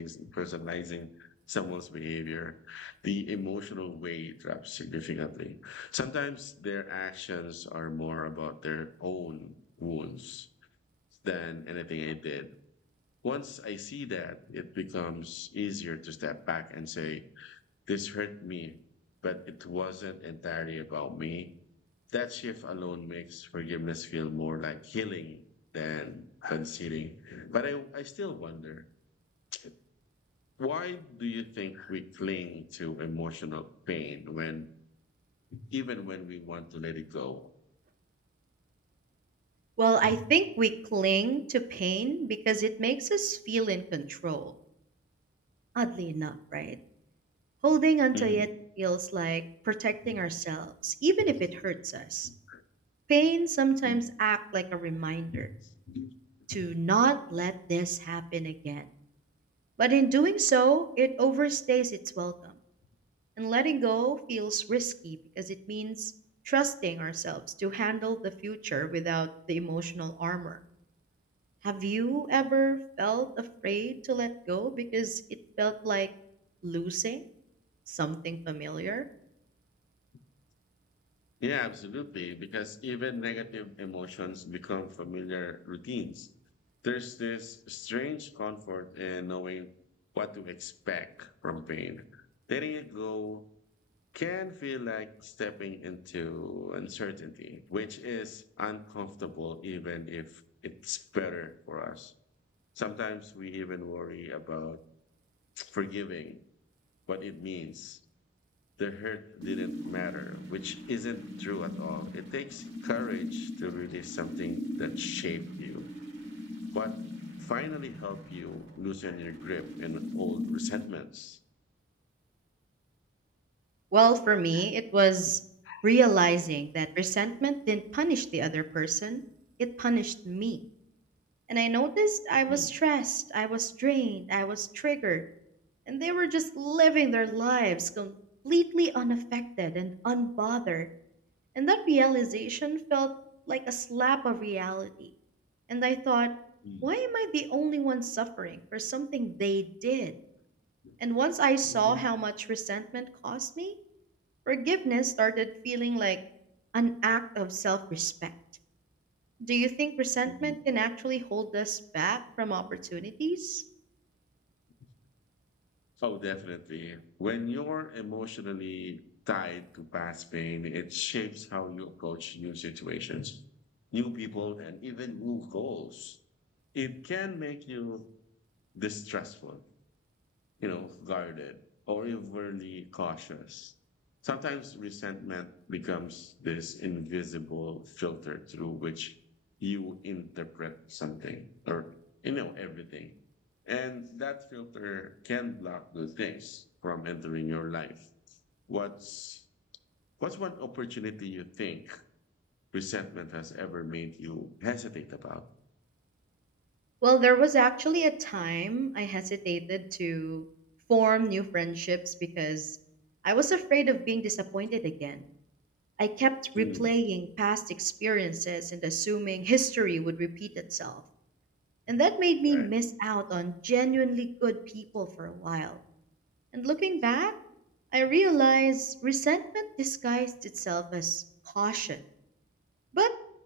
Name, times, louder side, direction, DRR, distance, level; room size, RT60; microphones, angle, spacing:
voice 1, 0.0-10.5 11.2-12.5 13.2-17.6 17.9-18.8 19.2-21.5 22.1-25.4 25.7-28.8 29.5-29.7 30.6-34.7 35.5-37.5 40.0-40.2 48.1-48.5 50.0-50.1 52.2-52.6 53.8-54.0 55.3-55.5 55.9-56.1 56.5-56.6 81.4-86.3 86.8-89.7 90.1-92.2 92.5-93.4 94.1-100.2 100.6-102.1 102.8-104.8 105.6-106.4 107.1-108.0 108.8-115.9 116.7-117.0 117.4-121.4 124.5-124.6 125.7-125.8 132.5-132.7 146.6-146.9 150.8-151.0 151.6-152.1 160.2-160.6 166.0-169.0 169.3-173.4 173.9-176.2 176.7-178.1 178.7-179.6 180.6-181.6 181.9-183.7 184.2-189.1 189.6-191.9 192.2-193.1 193.7-197.9 198.7-199.4 200.2-202.0 202.7-205.4 216.5-216.9 221.9-222.0 222.4-222.7, left 5 dB, 90° left, 12 dB, 0.4 m, -37 dB
voice 2, 39.8-44.5 45.8-46.8 47.6-48.5 48.8-52.3 53.1-55.5 56.5-58.9 59.8-62.5 63.4-66.1 66.5-70.6 71.6-75.2 75.6-76.1 76.6-77.2 77.9-79.0 123.9-125.4 125.8-129.2 129.6-130.6 131.5-135.2 135.9-138.1 138.4-140.9 141.6-143.1 143.5-145.1 145.7-146.3 146.8-150.1 151.0-153.7 154.5-156.2 156.7-158.3 159.4-162.6 162.9-163.6 207.0-210.5 210.9-212.8 213.2-215.3 216.0-221.0 221.9-225.8 226.5-227.3 227.9-231.2 231.6-232.0 232.9-233.1, right 5 dB, 50° right, 12 dB, 0.4 m, -28 dB
sound 1, 109.4-120.9, left 1 dB, 75° right, 1.1 m, -39 dB
10.5 x 5.2 x 2.2 m, 0.77 s
head